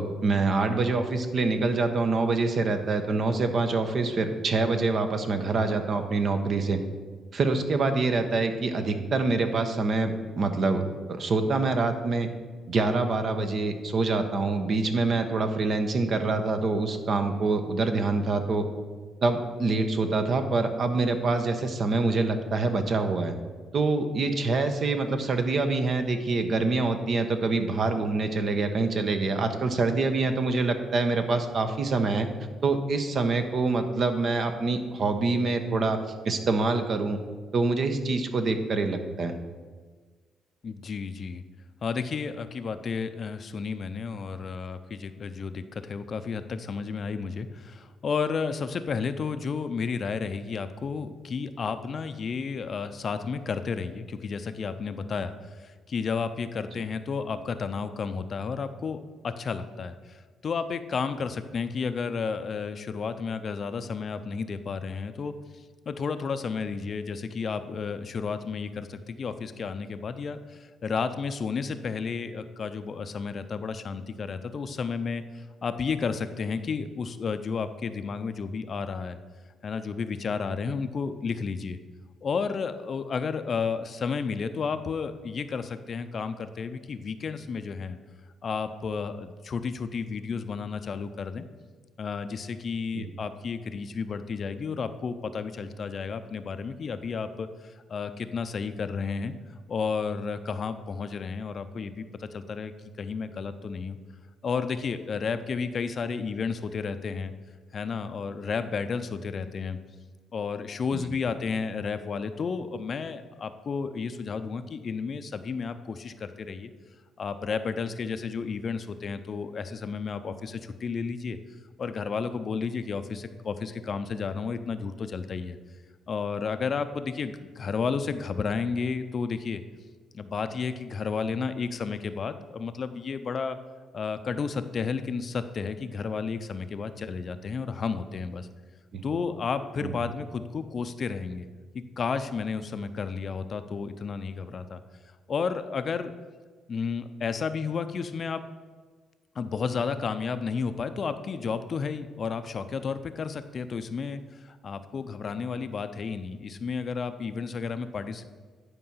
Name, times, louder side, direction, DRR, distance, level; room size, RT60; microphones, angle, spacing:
voice 1, 0.0-6.8 7.3-12.3 12.7-18.7 19.2-23.3 23.7-32.3 32.6-36.0 36.2-37.2 37.5-39.3 92.9-93.1 110.9-111.0 138.9-139.0 139.8-139.9, right 3 dB, 55° right, 7 dB, 1.0 m, -26 dB
voice 2, 40.6-41.4 41.8-59.0 59.2-79.2 79.6-81.8 82.2-88.0 88.4-91.5 92.0-99.3 99.7-102.7 103.0-104.0 104.4-107.3 107.7-109.8 110.3-116.7 117.2-121.4 121.8-125.6 126.1-129.6 130.1-133.6 133.9-138.5 139.0-141.5 142.0-144.8 145.3-146.1 146.7-148.4 149.4-158.3, left 5 dB, 50° left, 10 dB, 0.5 m, -32 dB
10.0 x 4.7 x 5.6 m, 1.4 s
cardioid pair, 90°, 0 cm